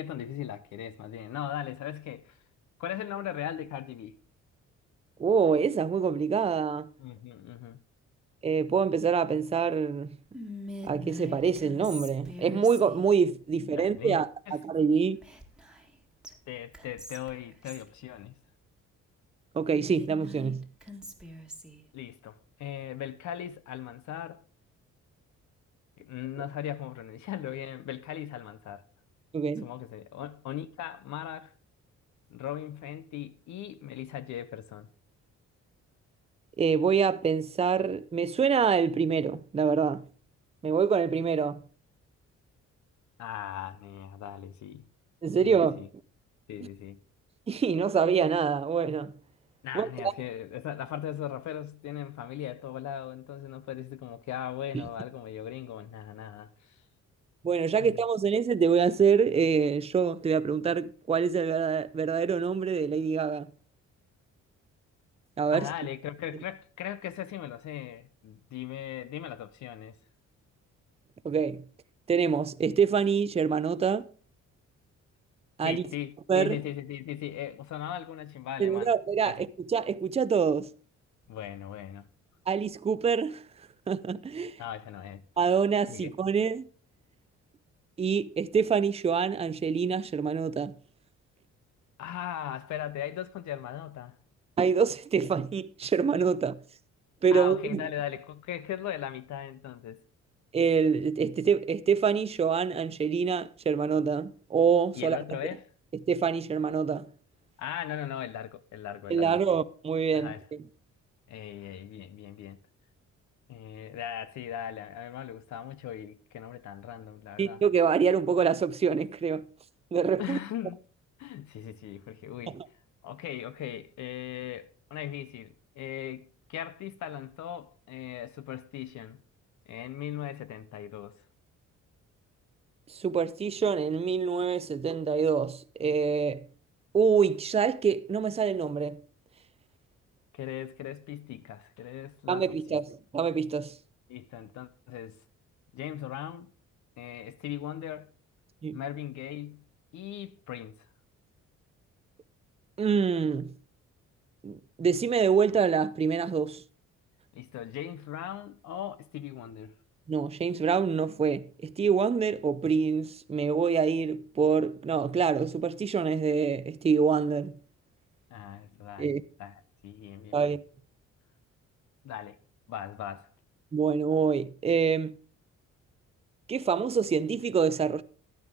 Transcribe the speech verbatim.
¿Qué tan difícil la querés, más bien? No, dale, ¿sabes qué? ¿Cuál es el nombre real de Cardi B? Oh, esa es muy complicada. Ujú, ujú. Eh, puedo empezar a pensar a qué se Midnight parece el nombre. Es muy, co- Conspiracy. muy Dale, diferente a, dime. a Cardi B. Midnight Te, te, te doy, te doy Conspiracy. opciones. Ok, sí, dame opciones. Midnight Conspiracy. Listo. Eh, Belcalis Almanzar. No sabría cómo pronunciarlo bien. Belcalis Almanzar. Ok. Supongo que sería. O- Onika Maraj, Robin Fenty y Melissa Jefferson. Eh, voy a pensar. Me suena el primero, la verdad. Me voy con el primero. Ah, nea, dale, sí. ¿En Sí, serio? sí. Sí, sí, sí. Y no sabía nada. Bueno. Nah, Bueno, nea, es que esa- la parte de esos raperos tienen familia de todo lado, entonces no puedes decir como que, ah, bueno, algo medio gringo, nada, nada. bueno, ya que Mm. estamos en ese, te voy a hacer. Eh, yo te voy a preguntar cuál es el verda- verdadero nombre de Lady Gaga. A Ah, ver si. dale, creo que, creo, creo que ese sí me lo sé. Dime, dime las opciones. Ok. Tenemos Stephanie Germanota, Sí, Alice sí, sí, sí, Cooper. sí, sí, sí, sí, sí. Eh, sonaba alguna chimba Pero mirá, alemán. mirá, Sí, sí. escucha, escucha todos. Bueno, bueno. Alice Cooper, No, ese no es. Madonna Sigue. Ciccone y Stephanie Joan Angelina Germanota. Ah, espérate, hay dos con Germanota. Hay dos Stephanie Germanota. Ah, Pero ok, dale, dale. cu- ¿Qué, qué es lo de la mitad entonces? el, este, Stephanie Joan Angelina Germanota. O ¿Y el otro es? solamente Stephanie Germanota. Ah, no, no, no, el largo, el largo, el El largo. largo, muy Ajá, bien. es. Eh, bien, bien, bien. Eh, da- sí, dale, a mí me gustaba mucho y qué nombre tan random, la Sí, verdad. tengo que variar un poco las opciones, creo. De respuesta. Sí, sí, sí, porque, uy. Ok, ok. Eh, una difícil. Eh, ¿qué artista lanzó eh, Superstition en mil novecientos setenta y dos? Superstition en mil novecientos setenta y dos. Eh, uy, ¿sabes qué? No me sale el nombre. ¿Querés, querés pisticas? ¿Querés Dame las pistas, opciones? dame pistas. Listo, entonces, James Brown, eh, Stevie Wonder, Sí. Marvin Gaye y Prince. Mm, decime de vuelta las primeras dos. Listo, James Brown o Stevie Wonder. No, James Brown no fue. Stevie Wonder o Prince. Me voy a ir por. No, claro, Superstition es de Stevie Wonder. Ah, eso, dale, Eh, dale. Sí, bien, bien, está bien. bien. Dale, vas, vas. Bueno, voy. Eh, ¿qué famoso científico desarrolló?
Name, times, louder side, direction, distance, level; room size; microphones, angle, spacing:
voice 1, 0.0-2.4 2.8-4.2 7.0-7.8 13.5-14.2 14.5-14.6 16.5-18.3 21.9-24.4 26.0-28.8 29.6-31.5 32.3-34.9 43.2-44.9 45.4-45.9 46.5-47.0 49.6-56.8 57.8-58.0 65.5-69.9 75.6-78.9 79.2-79.3 81.3-82.1 84.6-85.2 85.9-86.1 92.0-94.2 97.3-100.0 104.9-105.6 107.6-109.4 110.1-110.4 111.3-112.6 113.5-117.6 120.2-120.8 121.2-122.6 123.0-129.2 129.7-131.2 140.3-142.8 144.1-145.2 145.7-146.5 147.0-148.1 148.7-149.6 149.9-150.7 157.3-159.7 168.3-170.5 172.0-172.4 172.7-173.3, left 11 dB, 70° left, 0.7 m, -38 dB
voice 2, 5.2-6.9 8.4-10.1 10.8-15.2 19.5-20.6 29.3-29.7 36.6-40.0 40.6-41.6 45.2-45.8 47.5-49.1 49.7-49.9 54.7-54.8 57.4-63.5 65.4-65.7 71.2-71.6 72.1-74.1 75.6-75.8 76.3-76.6 78.6-80.7 82.5-83.4 83.9-84.6 85.4-86.6 88.0-90.7 94.6-96.6 97.2-97.9 100.5-105.2 105.9-107.1 109.1-110.3 117.4-119.4 119.9-120.4 122.5-122.6 132.9-136.4 136.9-139.0 142.3-143.7 148.6-148.8 152.8-153.5 154.4-156.6 160.1-167.6 169.0-169.2 170.3-170.6 173.7-175.1 176.5-178.0, right 6 dB, 20° right, 0.5 m, -26 dB
Whispering, 10.3-13.2 15.2-16.0 16.2-16.3 16.7-17.9 19.7-21.8, left 1 dB, 5° right, 1.6 m, -43 dB
11.0 x 9.3 x 3.6 m
cardioid pair, 90°, 30 cm